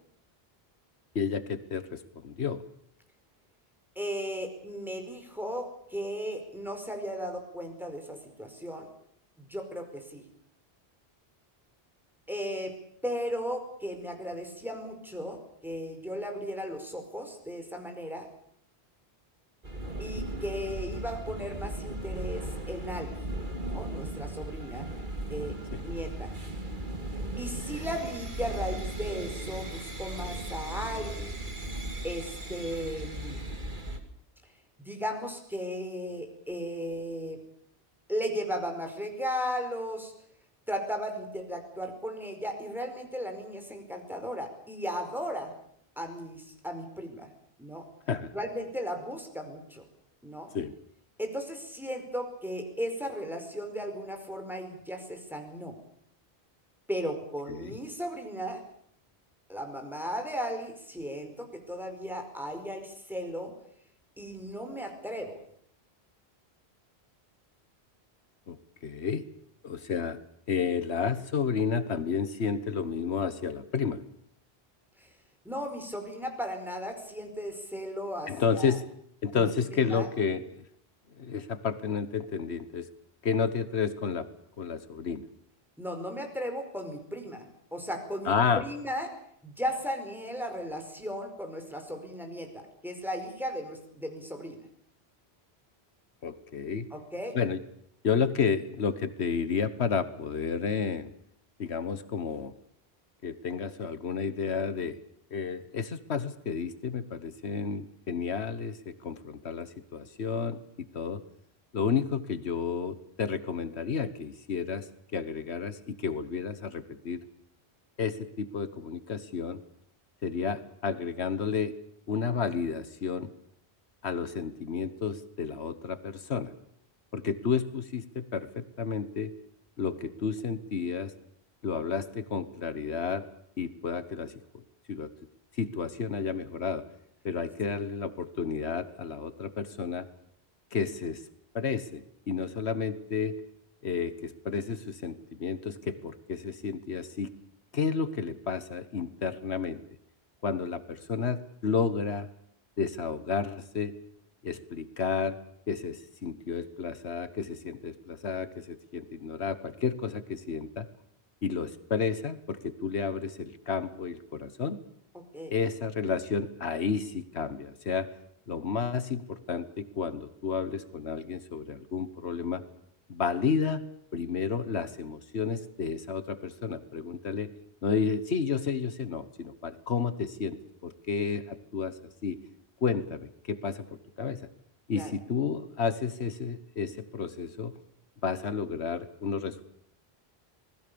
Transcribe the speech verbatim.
¿Y ella qué te respondió? Eh, me dijo que no se había dado cuenta de esa situación. Yo creo que sí. Eh, pero que me agradecía mucho que yo le abriera los ojos de esa manera y que iba a poner más interés en Ali, ¿no? Nuestra sobrina, eh, sí. nieta. Y sí la vi que a raíz de eso buscó más a Ali, este... digamos que eh, le llevaba más regalos, trataba de interactuar con ella y realmente la niña es encantadora y adora a, mis, a mi prima, ¿no? Realmente la busca mucho, ¿no? Sí. Entonces siento que esa relación de alguna forma ya se sanó, pero con sí. mi sobrina, la mamá de Ali, siento que todavía hay, hay celo y no me atrevo. Ok, o sea, eh, la sobrina también siente lo mismo hacia la prima. No, mi sobrina para nada siente celo hacia... Entonces, entonces ¿qué es lo que... Esa parte no te entendí, entonces, ¿qué no te atreves con la, con la sobrina? No, no me atrevo con mi prima. O sea, con ah. mi prima... ya saneé la relación con nuestra sobrina nieta, que es la hija de, de mi sobrina. Ok. ¿Okay? Bueno, yo lo que, lo que te diría para poder, eh, digamos, como que tengas alguna idea de eh, esos pasos que diste, me parecen geniales, eh, confrontar la situación y todo. Lo único que yo te recomendaría que hicieras, que agregaras y que volvieras a repetir ese tipo de comunicación sería agregándole una validación a los sentimientos de la otra persona, porque tú expusiste perfectamente lo que tú sentías, lo hablaste con claridad y pueda que la situación haya mejorado, pero hay que darle la oportunidad a la otra persona que se exprese y no solamente eh, que exprese sus sentimientos, que por qué se siente así. ¿Qué es lo que le pasa internamente? Cuando la persona logra desahogarse, explicar que se sintió desplazada, que se siente desplazada, que se siente ignorada, cualquier cosa que sienta, y lo expresa porque tú le abres el campo y el corazón, okay. esa relación ahí sí cambia. O sea, lo más importante cuando tú hables con alguien sobre algún problema, valida primero las emociones de esa otra persona. Pregúntale, no dice, sí, yo sé, yo sé, no, sino, ¿cómo te sientes? ¿Por qué actúas así? Cuéntame, ¿qué pasa por tu cabeza? Y claro. si tú haces ese, ese proceso, vas a lograr unos resultados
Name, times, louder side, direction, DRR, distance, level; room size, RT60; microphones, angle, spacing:
voice 1, 1.1-2.6 25.7-25.8 48.1-48.3 50.5-50.7 57.5-57.7 68.5-69.2 69.6-70.2 70.5-74.0 78.3-78.8 79.2-80.6 81.2-82.9 83.2-84.3 84.6-85.3 88.2-88.7 96.2-96.9 97.3-97.6 98.0-101.1 101.6-102.5 103.2-105.0 105.3-111.2 111.7-117.2 118.0-119.6 120.2-121.8 122.1-123.3 124.0-126.5 127.1-129.3 129.8-131.1 131.6-133.3 133.6-134.6 134.9-135.1 135.6-136.8 137.2-140.1 140.7-141.3 141.5-143.4 143.8-147.3 147.7-149.8 150.4-152.3 152.8-154.0 154.4-155.4 155.7-160.9 161.4-164.8 165.5-168.1 168.5-172.6 173.1-173.8 174.1-177.5 177.8-182.4 182.8-183.9 184.2-184.4 184.9-187.7 188.2-189.7, left 6 dB, 85° left, 13 dB, 1.5 m, -31 dB
voice 2, 3.9-8.9 9.4-10.2 12.3-12.7 13.0-18.3 20.0-23.2 23.6-24.9 25.3-25.5 25.8-26.3 27.4-31.4 32.0-33.4 34.8-37.4 38.1-40.1 40.7-45.5 46.0-47.3 47.6-47.8 48.3-49.8 50.2-50.5 51.2-55.7 56.9-58.6 59.5-63.5 64.2-65.4 75.0-75.1 75.4-78.8 79.3-80.1 85.8-89.1 89.4-94.6 96.9-97.3 165.3-165.5 184.9-185.1, equal, ahead, 4 dB, 5.1 m, -36 dB
sound 1, 19.6-34.0, right 1 dB, 50° right, 2.6 m, -37 dB
27.5 x 20.0 x 7.0 m, 0.68 s
omnidirectional pair, 1.1 m